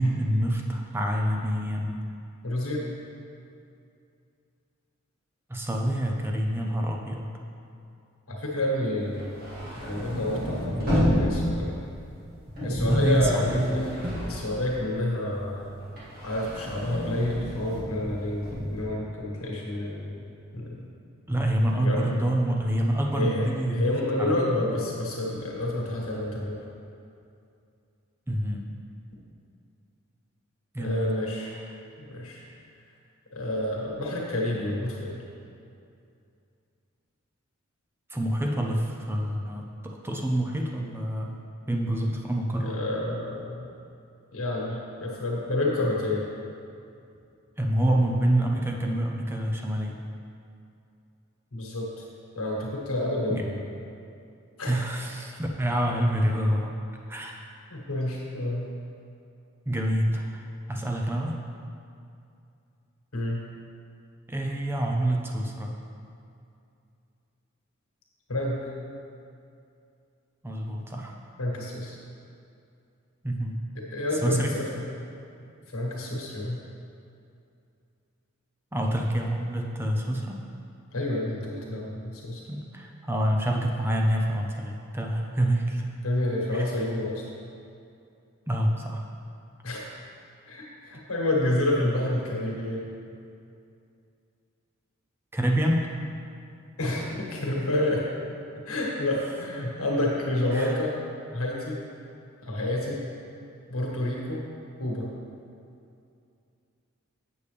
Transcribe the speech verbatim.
نفط عالميا. برازيل. السعودية يا كريم، يا نهار أبيض. على فكرة يعني أنا كنت أتوقع إن السعودية هي السعودية السعودية. السعودية كمنها عدد شعبها قليل، فهو كلنا إن هو ممكن متلاقيش إن لا، هي من أكبر يعني الدول الم- هي من أكبر هي المنتجين هي للنفط ممكن من حاليا. أكبر، بس بس الولايات المتحدة هي المنتجة. مهم. آه جميل. ماشي ماشي. آه البحر الكاريبي موجود فين؟ في محيط ولا في ت- تقصد محيط ولا فين بالظبط في أنهي قارة؟ آه يعني في- ما بين قارتين. يعني هو ما بين أمريكا الجنوبية وأمريكا الشمالية. بالظبط. آه أنت كنت أدبي ج- ولا إيه؟ لا يا عم، علم الرياضة طبعا. ماشي تمام. جميل. أسألك أنا بقى. أمم. إيه هي عملة سويسرا؟ فرانك. مظبوط، صح. فرانك السويسري. مهم. إيه أكبر سويسري. جزيرة في فرانك السويسري أهو. أو قلت لك إيه عملة سويسرا؟ أيوة يا ابني أنت قلت لي عملة سويسرا. هو أنا مش عارف جت معايا إن هي فرنساوية. تمام، جميل. يا ابني فرنسا يورو أصلا. أه صح. أكبر جزيرة في البحر الكاريبي. كاريبيان. كفاية. لا، عندك جامايكا، هايتي أو هايتي، بورتوريكو، كوبا.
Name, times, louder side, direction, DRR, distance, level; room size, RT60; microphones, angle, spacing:
voice 1, 0.0-2.0 5.5-7.2 12.8-13.6 21.3-23.9 24.2-24.4 28.3-28.7 30.7-31.1 38.1-41.4 41.7-42.8 47.6-50.0 53.3-53.4 54.7-56.7 57.1-57.4 59.7-61.4 64.3-65.7 70.4-71.2 73.2-73.6 74.1-74.5 78.7-80.4 82.5-85.9 86.5-86.7 88.5-89.0 95.3-95.9 100.5-100.7, right 1 dB, 10° right, 1 dB, 0.6 m, -27 dB
voice 2, 2.4-2.8 8.3-9.4 9.7-11.7 12.6-13.9 14.2-15.6 16.2-20.2 20.5-20.9 21.8-22.3 23.1-26.6 30.8-31.5 32.1-32.5 33.3-35.2 42.6-43.7 44.3-46.2 51.5-51.9 52.3-53.5 54.6-54.7 57.7-58.7 63.1-63.4 68.3-68.6 71.4-71.9 73.7-74.7 75.7-76.6 80.9-82.4 86.0-87.3 89.6-89.8 90.5-92.9 96.8-98.1 98.6-100.9 101.3-101.8 102.4-103.0 103.7-104.4 104.8-105.1, left 1 dB, 80° left, -3 dB, 1.6 m, -29 dB
sound 1, 9.1-15.2 15.5-18.8, equal, 45° right, 2.0 m, -30 dB
8.4 x 6.9 x 3.4 m, 2.5 s
head